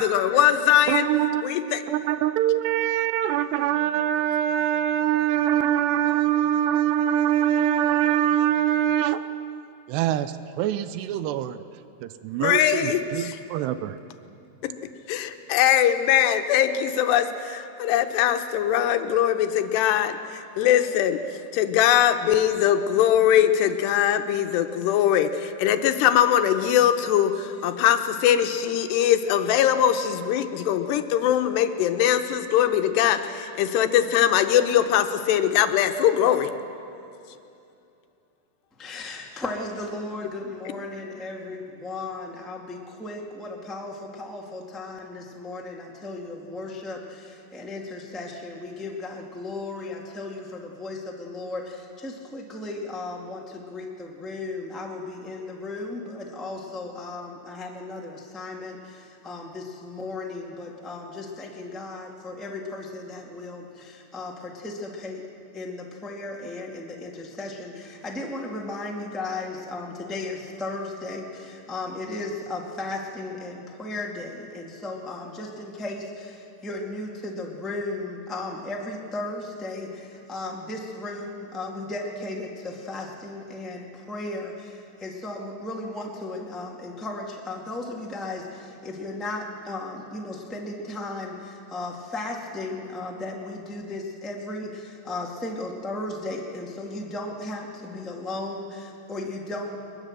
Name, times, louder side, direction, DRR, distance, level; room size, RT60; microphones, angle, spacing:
voice 1, 0.1-1.1 12.4-13.0 15.5-16.7 17.0-17.2 17.9-19.3 19.7-20.1 20.6-21.1 21.6-25.3 25.6-27.3 27.6-28.0 28.2-29.9 30.3-33.2 33.7-36.4, left 10 dB, 85° left, 8 dB, 3.0 m, -20 dB
voice 2, 0.9-1.4 1.9-9.2 9.9-11.6 12.0-14.0, right 11 dB, 85° right, 12 dB, 2.8 m, -24 dB
voice 3, 38.8-65.2 65.5-99.8, left 2 dB, ahead, -2 dB, 0.6 m, -35 dB
22.0 x 21.5 x 7.5 m, 2.7 s
omnidirectional pair, 4.7 m